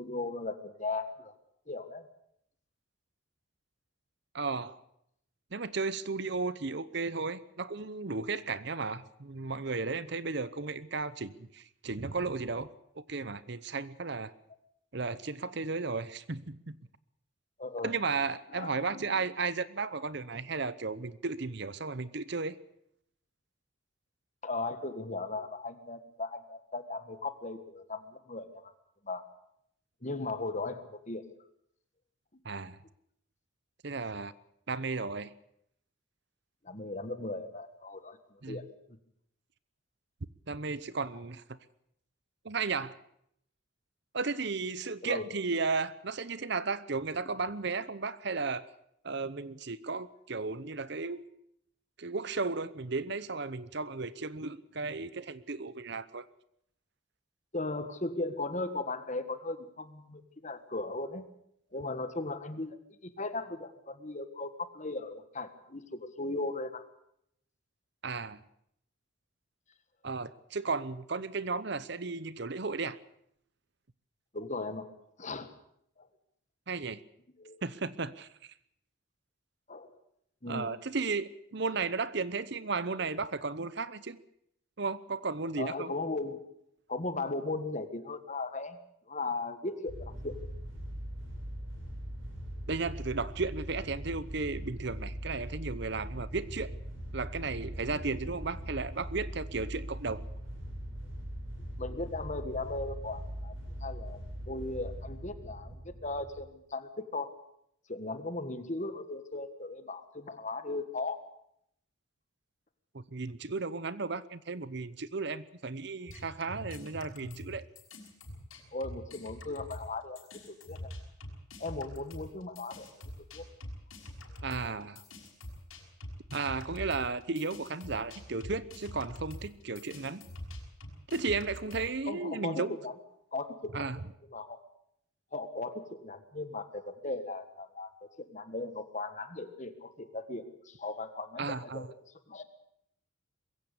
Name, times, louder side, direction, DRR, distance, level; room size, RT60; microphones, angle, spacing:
voice 1, 0.0-1.3 1.7-2.0 17.6-17.9 18.5-19.2 24.4-28.7 29.0-29.2 30.0-31.2 36.6-38.2 38.5-38.6 45.0-45.2 57.5-61.2 61.7-62.8 63.0-66.8 74.3-74.9 75.2-75.5 76.0-76.1 77.4-77.6 79.7-79.9 80.4-80.7 85.6-86.4 86.9-88.8 89.1-90.4 101.8-103.5 103.8-104.2 104.5-107.3 107.9-111.2 118.7-120.2 120.5-120.9 121.6-122.9 123.3-123.4 132.0-132.9 133.3-134.6 135.3-137.9 138.2-141.9 142.3-142.4, left 2 dB, 35° left, 11 dB, 1.7 m, -37 dB
voice 2, 4.3-4.8 5.5-12.7 13.1-14.3 14.9-16.8 17.8-22.6 32.4-32.8 33.8-34.3 34.7-35.3 38.4-38.6 40.5-41.4 42.4-43.0 44.1-48.7 49.0-51.3 52.0-56.3 68.0-68.4 70.0-73.0 76.7-77.0 77.6-78.5 80.5-84.2 84.8-85.9 92.7-96.7 97.1-100.3 112.9-117.6 124.4-125.0 126.3-130.3 131.1-132.7 133.7-134.0 141.4-141.9, right 4 dB, 55° right, 17 dB, 0.9 m, -34 dB
sound 1, 89.9-106.4, equal, 70° right, 6.3 m, -41 dB
sound 2, 116.1-119.9 120.1-131.9, left 1 dB, 85° left, 5.5 m, -45 dB
22.0 x 16.0 x 8.3 m, 0.73 s
head